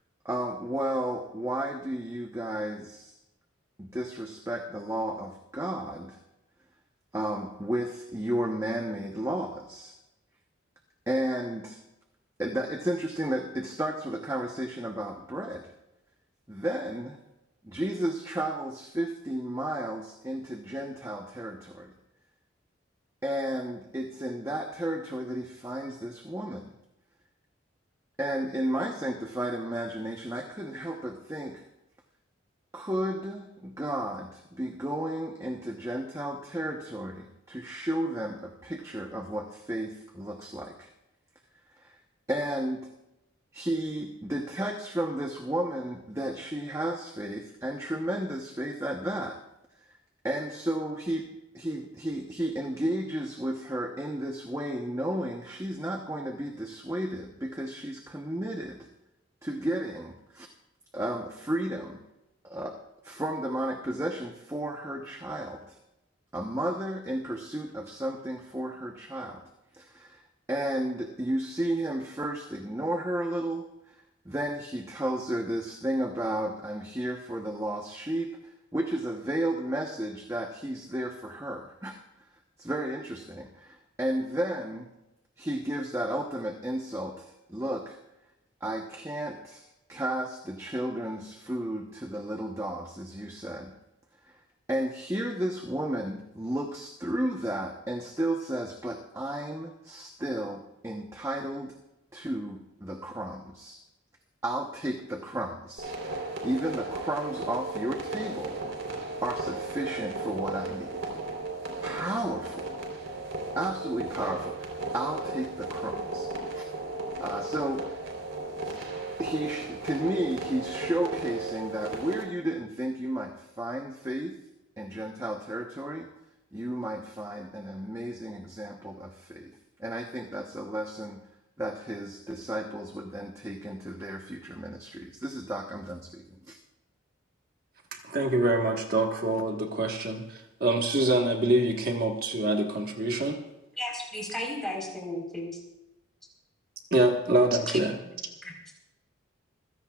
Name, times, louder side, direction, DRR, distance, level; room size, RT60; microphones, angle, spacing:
voice 1, 0.2-3.2 3.8-6.2 7.1-9.9 11.1-11.8 12.4-15.7 16.5-17.2 17.6-21.9 23.2-26.6 28.2-31.6 32.7-40.9 41.7-42.0 42.3-42.8 43.5-49.4 49.9-50.0 50.2-51.2 51.5-58.9 59.4-60.5 60.9-62.0 62.4-62.7 63.0-65.8 66.3-69.4 69.7-70.2 70.5-78.3 78.7-82.0 82.6-84.9 85.4-88.0 88.6-93.7 94.3-94.4 94.7-101.7 102.1-103.8 104.4-105.9 106.2-108.6 109.2-111.1 111.8-112.7 113.5-116.7 117.2-117.8 118.6-118.8 119.2-124.3 124.8-126.1 126.5-129.5 129.8-131.2 131.6-136.6, right 1 dB, 15° right, 2 dB, 1.0 m, -33 dB
sound 1, 105.8-122.2, right 2 dB, 85° right, 3.9 m, -35 dB
voice 2, 137.9-143.4 146.9-148.0, right 1 dB, 50° right, 2 dB, 1.5 m, -25 dB
voice 3, 143.8-145.6 148.4-148.5, left 1 dB, 5° left, -1 dB, 4.2 m, -34 dB
26.5 x 16.5 x 2.4 m, 0.92 s
head